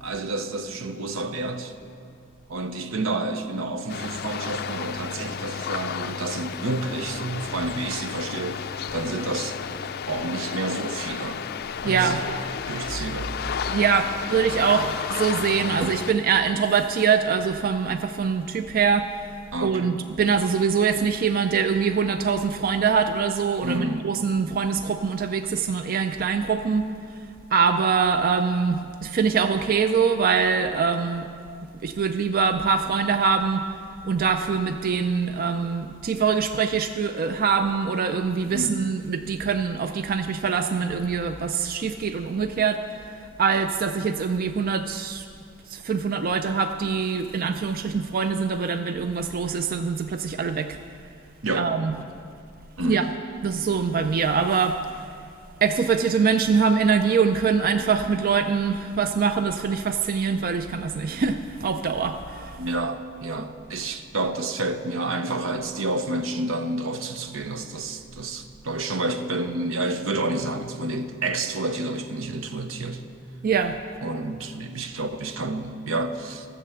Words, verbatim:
Also das, das ist schon ein großer Wert. Und ich bin da, ich bin da offen für Freundschaften und tatsächlich, das ist ja, das sind wirklich so Freunde, wie ich sie verstehe, dann sind das auch nicht mehr so viele. Ja. Ja, würde ich auch so sehen. Also ich bin eher introvertiert, also vom, einfach vom Typ her. Okay. Und bin also sowieso jetzt nicht jemand, der irgendwie hunderttausend Freunde hat oder so oder mhm. mit großen Freundesgruppen unterwegs ist, sondern eher in kleinen Gruppen. Aber ähm, das finde ich auch okay so, weil ähm, ich würde lieber ein paar Freunde haben und dafür mit denen ähm, tiefere Gespräche spür- haben oder irgendwie wissen, mit die können, auf die kann ich mich verlassen, wenn irgendwie was schief geht und umgekehrt, als dass ich jetzt irgendwie hundert, fünfhundert Leute habe, die in Anführungsstrichen Freunde sind, aber dann, wenn irgendwas los ist, dann sind sie plötzlich alle weg. Ja. Ähm, ja, das ist so bei mir. Aber extrovertierte Menschen haben Energie und können einfach mit Leuten was machen. Das finde ich faszinierend, weil ich kann das nicht auf Dauer. Ja, ja. Ich glaube, das fällt mir einfacher, als dir auf Menschen dann drauf zuzugehen. Das, das, das glaube ich schon, weil ich bin, ja, ich würde auch nicht sagen, jetzt unbedingt extrovertiert, aber ich bin nicht introvertiert. Ja. Und ich glaube, ich kann, ja,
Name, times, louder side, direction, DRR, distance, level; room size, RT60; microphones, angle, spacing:
voice 1, 0.0-1.7 2.5-9.6 10.1-11.4 11.8-12.4 12.7-13.3 19.5-20.0 23.6-24.1 38.4-38.8 51.4-51.7 52.8-53.1 62.6-73.0 74.0-76.5, right 2 dB, 80° right, 9 dB, 0.8 m, -29 dB
sound 1, 3.9-16.1, left 7 dB, 50° left, 0.4 m, -32 dB
voice 2, 11.8-12.2 13.7-19.1 19.6-26.9 27.5-31.3 31.8-33.7 34.0-42.8 43.4-45.3 45.7-50.8 51.5-52.0 52.8-53.1 53.4-55.0 55.6-62.8 73.4-73.8, right 6 dB, 45° right, 8 dB, 0.4 m, -23 dB
14.0 x 7.6 x 6.9 m, 2.4 s
head